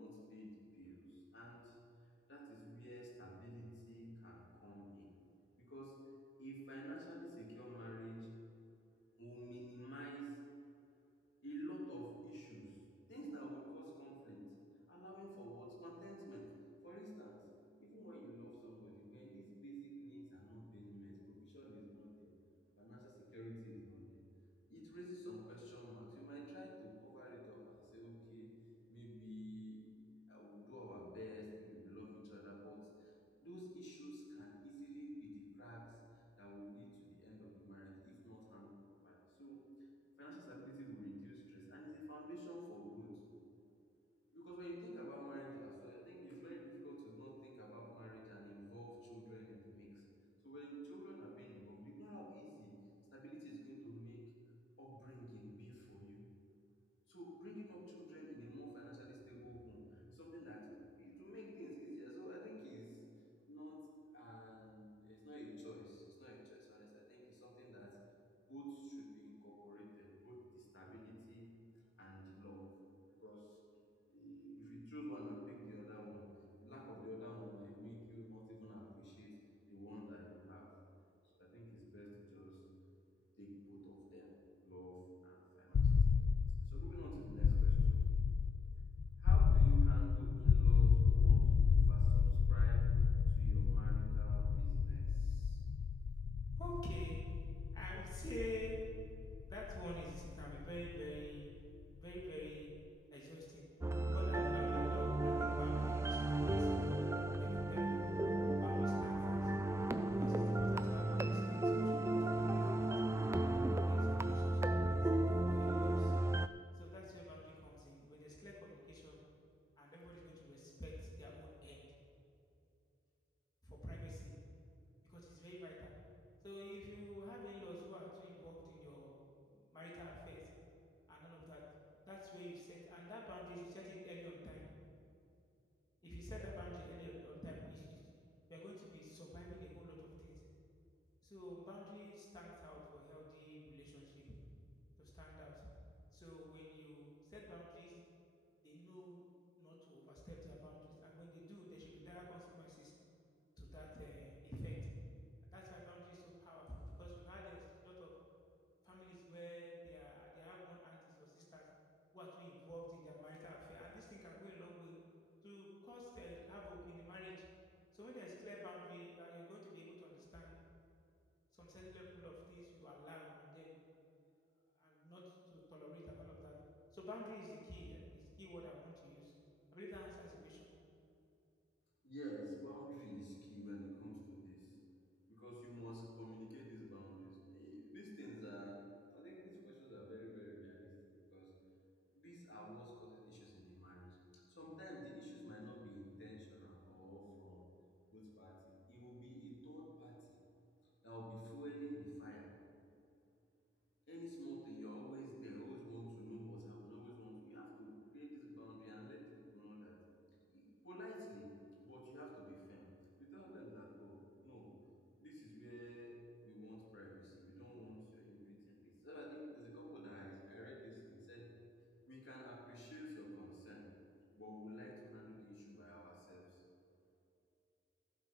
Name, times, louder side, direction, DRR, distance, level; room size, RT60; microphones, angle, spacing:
voice 1, 0.0-1.8 2.3-5.1 5.5-5.9 6.4-8.3 9.2-10.4 11.4-12.8 13.1-14.5 14.9-16.5 16.8-17.5 17.8-22.3 22.8-24.2 24.7-28.5 28.9-29.8 30.3-33.1 33.4-39.6 40.2-43.2 44.3-50.0 50.4-52.8 53.1-54.2 54.8-56.2 57.1-63.0 63.5-63.8 64.1-68.0 68.5-71.5 72.0-72.7 73.1-73.6 74.1-76.3 76.6-79.4 79.7-80.7 81.4-82.6 83.4-84.3 84.6-88.0 89.2-92.9 93.3-95.6 182.0-184.8 185.3-188.8 189.1-191.5 192.1-194.1 194.3-197.6 198.1-198.6 198.9-200.4 201.0-202.5 204.1-210.0 210.5-211.5 211.8-212.9 213.2-214.7 215.2-221.6 222.1-223.9 224.4-226.6, equal, 70° left, -3 dB, 3.1 m, -52 dB
sound 1, 85.7-101.6, left 5 dB, 90° left, 0.3 m, -32 dB
voice 2, 96.6-97.2 97.7-98.7 99.4-101.5 102.0-102.7 103.1-103.6 104.1-106.2 106.4-108.0 108.6-109.5 110.1-112.9 113.4-116.1 116.7-119.2 119.8-121.9 123.6-124.3 125.1-125.9 126.4-129.1 129.5-130.4 131.1-131.6 132.1-134.7 136.0-138.0 138.5-140.4 141.2-144.4 145.0-145.7 146.1-148.0 148.6-149.2 149.6-152.9 153.6-154.9 155.5-158.1 158.8-161.7 162.1-164.9 165.4-167.4 167.9-170.6 171.6-173.8 174.8-176.6 176.9-179.3 179.7-180.7, left 1 dB, 20° left, -4 dB, 1.9 m, -51 dB
sound 2, 103.8-116.5, right 1 dB, 15° right, 0.3 m, -35 dB
15.5 x 7.6 x 6.1 m, 2.6 s
head